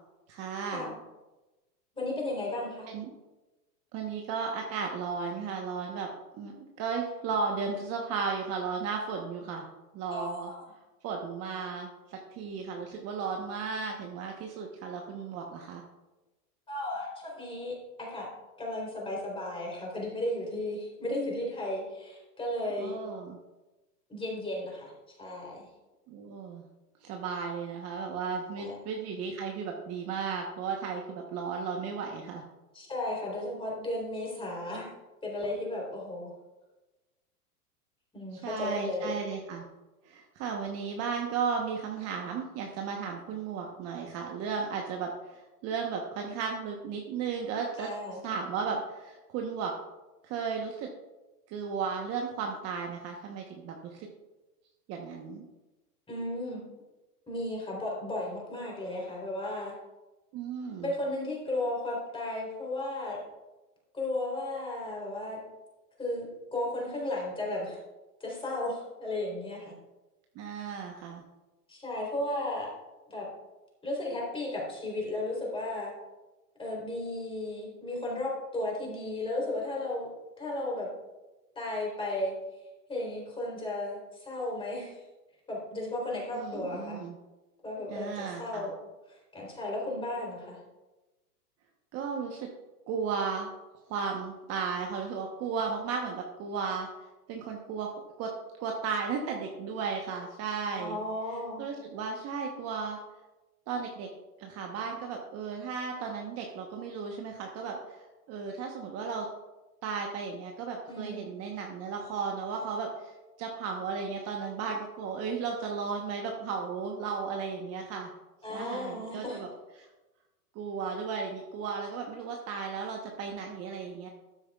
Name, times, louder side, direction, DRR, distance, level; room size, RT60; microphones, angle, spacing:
voice 1, 0.3-0.9 2.9-3.1 3.9-6.1 6.4-9.6 9.9-10.5 11.0-15.8 22.8-23.4 26.1-26.6 27.0-32.4 38.3-39.6 40.0-47.9 48.2-49.7 50.2-50.9 51.5-54.1 54.9-55.5 60.3-60.9 70.3-71.2 86.4-87.2 87.9-88.7 91.9-92.5 92.9-93.5 93.9-96.9 97.3-97.9 98.2-98.3 98.6-101.0 101.6-103.0 103.7-104.1 104.4-109.3 109.8-118.1 118.5-119.5 119.8-119.9 120.5-124.1, right 5 dB, 30° right, 1 dB, 1.1 m, -35 dB
voice 2, 1.9-2.9 10.1-10.6 16.7-18.3 18.6-23.0 24.1-24.9 25.2-25.7 28.6-28.8 32.7-34.9 35.2-36.3 38.1-39.2 47.8-48.2 56.1-56.6 57.3-59.8 60.8-63.2 63.9-65.4 66.0-66.3 66.5-67.8 68.2-69.7 71.7-72.7 73.1-73.3 73.8-75.9 76.6-80.1 80.4-80.9 81.6-82.4 82.9-85.0 85.5-87.0 87.6-88.8 89.1-90.6 100.7-101.7 110.9-111.3 118.4-119.4, left 1 dB, 10° left, -2 dB, 3.5 m, -34 dB
13.0 x 9.5 x 2.4 m, 1.1 s
hypercardioid pair, 125°, 48 cm